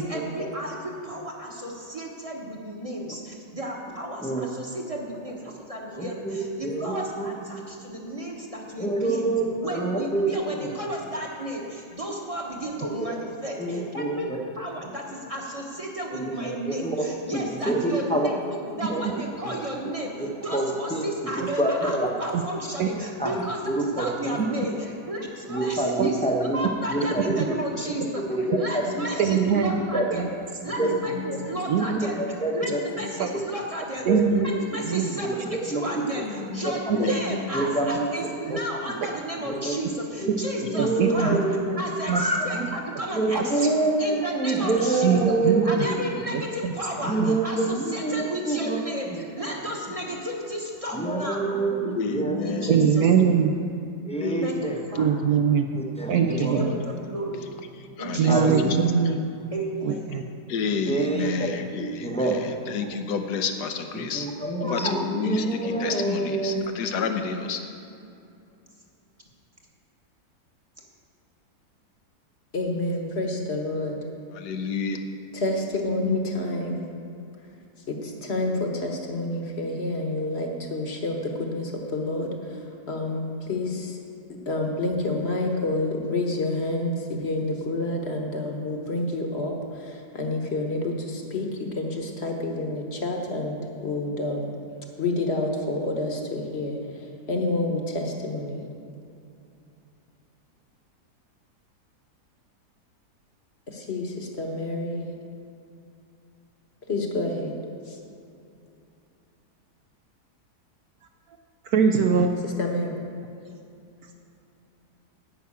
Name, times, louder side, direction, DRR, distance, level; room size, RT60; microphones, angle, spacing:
voice 1, 0.0-9.2 9.6-14.3 14.6-18.4 18.7-30.3 30.6-34.1 34.3-41.4 41.8-43.7 44.0-51.4 52.4-53.4 54.4-55.1 56.3-57.4 58.0-58.8 59.5-60.1, right 1 dB, 25° right, -1 dB, 1.1 m, -33 dB
voice 2, 6.0-6.4 6.6-7.6 8.8-10.2 10.5-10.7 12.8-12.9 13.6-14.2 16.4-17.0 17.7-18.5 18.9-19.0 19.4-19.6 20.5-21.0 21.6-22.1 23.2-23.3 23.7-24.4 25.5-26.6 26.9-27.6 28.3-29.3 29.9-30.1 30.8-30.9 31.3-31.5 32.0-32.8 34.1-34.2 35.2-35.3 35.7-35.8 36.6-36.7 37.0-37.1 37.5-38.1 38.5-38.6 39.4-39.8 40.2-40.4 40.7-41.8 42.1-42.5 43.1-45.7 47.0-48.8 49.1-49.2 50.9-52.9 53.2-53.3 54.1-54.7 55.8-56.6 58.2-58.7 60.9-62.5 63.9-66.7, right 2 dB, 5° left, 0 dB, 0.7 m, -27 dB
voice 3, 28.5-29.0 30.8-31.6 32.7-33.1 34.4-34.7 36.2-36.7 37.0-37.5 40.6-40.8 45.7-46.1 51.8-52.8 54.2-54.5 56.1-56.2 58.0-59.0 60.5-62.4 62.7-64.3 64.6-67.6 74.4-75.0, left 5 dB, 80° left, 6 dB, 1.4 m, -31 dB
voice 4, 29.2-29.8 30.1-30.3 31.7-32.0 33.2-33.3 34.1-34.5 34.9-35.1 38.5-38.6 40.8-41.4 42.1-42.2 43.3-43.4 45.0-45.7 46.3-46.7 47.2-47.3 52.7-53.5 55.0-55.7 56.1-56.7 58.1-59.2 59.8-60.2 111.7-112.4, right 7 dB, 70° right, 4 dB, 1.0 m, -22 dB
voice 5, 72.5-74.0 75.3-76.9 77.9-84.0 84.3-94.5 95.0-98.6 103.7-105.1 106.9-107.6 107.9-108.0 112.4-113.0, left 2 dB, 45° left, 2 dB, 1.3 m, -28 dB
10.5 x 5.8 x 8.5 m, 2.6 s
omnidirectional pair, 1.8 m